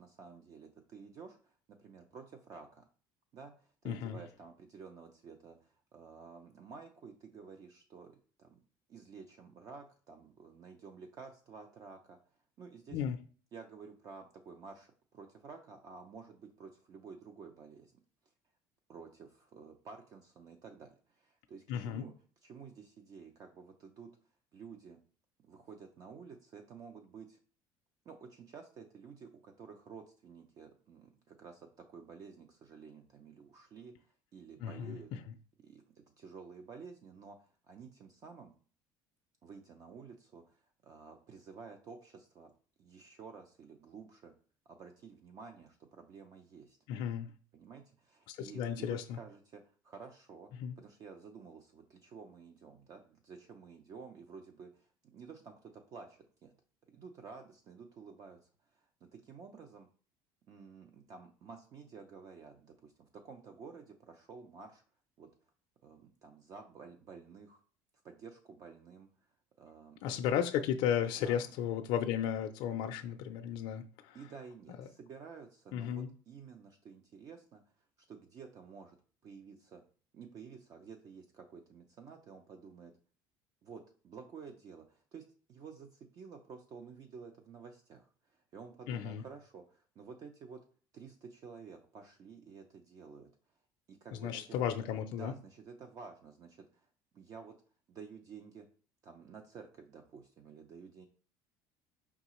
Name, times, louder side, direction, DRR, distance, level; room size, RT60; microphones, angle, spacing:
voice 1, 0.0-2.9 3.3-8.6 8.9-12.2 12.6-13.0 13.5-18.0 18.9-22.1 22.4-24.1 24.5-25.0 25.4-27.4 28.1-35.1 35.6-38.5 39.4-42.5 42.8-44.3 44.7-46.8 47.5-56.5 56.9-59.9 60.5-64.8 65.2-65.3 65.8-67.6 68.0-70.0 71.2-71.4 74.1-79.0 79.2-79.8 80.1-82.9 83.6-90.6 90.9-93.3 93.9-94.6 95.2-96.9 97.1-97.6 97.9-98.7 99.0-101.1, right 5 dB, 40° right, 5 dB, 0.5 m, -52 dB
voice 2, 3.9-4.2 12.9-13.2 21.7-22.0 34.6-35.0 46.9-47.3 48.3-49.2 50.6-50.7 70.0-74.2 74.8-74.9 75.7-76.1 88.9-89.2 94.2-95.3, left 9 dB, 65° left, 5 dB, 0.4 m, -34 dB
4.8 x 3.5 x 3.0 m, 0.40 s
cardioid pair, 140°, 9 cm